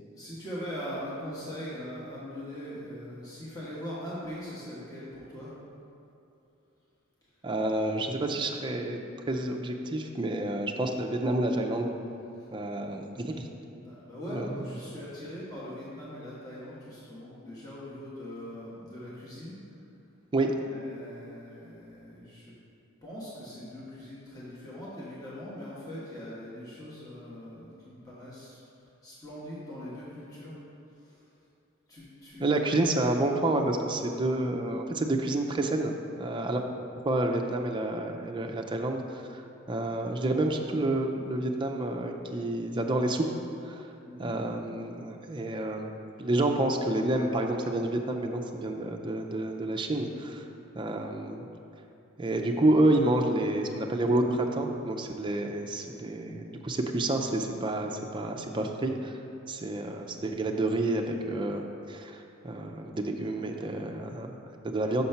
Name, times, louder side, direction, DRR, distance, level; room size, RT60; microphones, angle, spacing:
voice 1, 0.1-5.5 12.4-12.5 12.7-12.8 13.8-19.6 20.7-22.5 23.0-28.6 29.0-30.6 31.0-31.2 31.9-32.9 44.1-44.3, equal, 20° left, -9 dB, 1.2 m, -41 dB
voice 2, 7.4-9.0 9.3-11.9 12.5-13.5 14.3-14.6 20.3-20.5 32.4-36.6 37.0-43.3 43.6-43.9 44.2-45.9 46.2-50.5 50.7-51.5 52.2-59.2 59.5-65.0, right 2 dB, 25° right, 3 dB, 0.5 m, -29 dB
6.5 x 4.2 x 5.6 m, 2.8 s
head